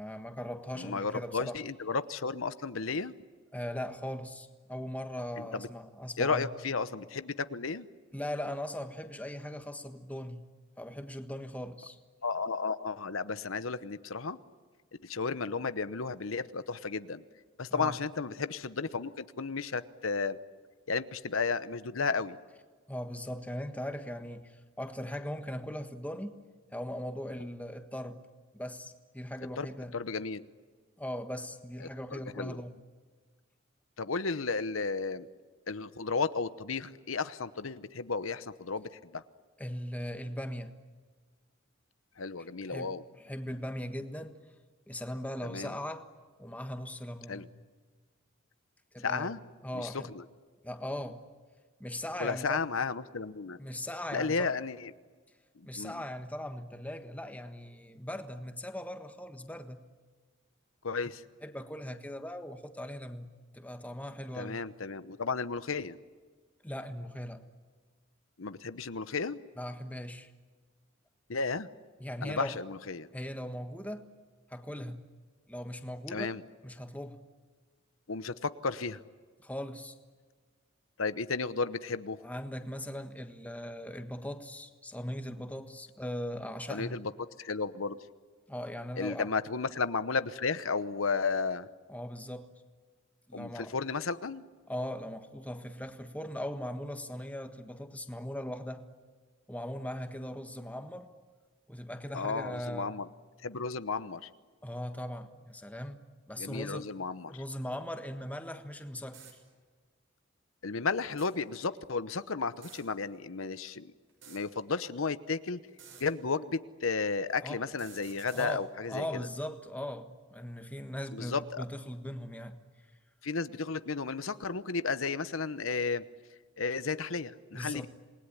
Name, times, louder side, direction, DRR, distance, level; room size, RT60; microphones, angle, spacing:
voice 1, 0.0-1.6 3.5-6.5 8.1-10.4 10.8-12.0 17.7-18.0 22.9-26.4 26.7-28.2 28.5-29.9 31.0-32.7 39.6-40.7 42.4-43.0 43.2-44.4 44.9-46.1 46.4-47.4 48.9-49.3 49.6-50.1 50.6-51.2 51.8-52.6 53.6-54.5 55.6-59.8 61.4-63.3 63.5-64.6 66.6-67.4 69.6-70.3 72.0-72.6 73.1-74.1 74.5-75.0 75.5-76.3 76.6-77.2 79.4-80.0 82.2-87.0 88.5-89.3 91.9-92.5 93.3-93.7 94.7-98.8 99.5-101.1 101.7-102.9 104.6-106.9 107.2-109.3 117.4-117.7 118.3-122.6 127.5-127.9, equal, 5° left, 7 dB, 1.5 m, -39 dB
voice 2, 0.7-3.1 5.4-5.7 6.2-7.9 12.2-14.4 15.0-17.2 17.6-20.4 20.9-22.4 29.6-30.4 32.1-32.6 34.0-35.3 35.7-39.2 42.2-43.0 45.4-45.7 47.3-47.5 49.0-49.4 49.7-50.2 52.2-53.6 54.1-54.9 55.6-56.0 60.8-61.2 64.4-66.0 68.4-69.4 71.3-71.7 72.2-73.1 76.1-76.4 78.1-79.0 81.0-82.2 86.7-87.1 87.4-88.0 89.0-91.7 93.3-94.4 102.1-103.1 103.4-104.3 106.4-107.3 110.6-113.9 114.3-115.6 116.0-119.0 121.1-121.6 123.2-126.0 126.6-127.9, left 4 dB, 85° left, 13 dB, 1.0 m, -33 dB
sound 1, 108.7-108.8 109.1-109.3 111.0-111.3 112.5-112.8 114.1-114.4 115.7-116.0 117.7-118.5, right 7 dB, 70° right, 6.3 m, -51 dB
27.5 x 20.5 x 10.0 m, 1.5 s
head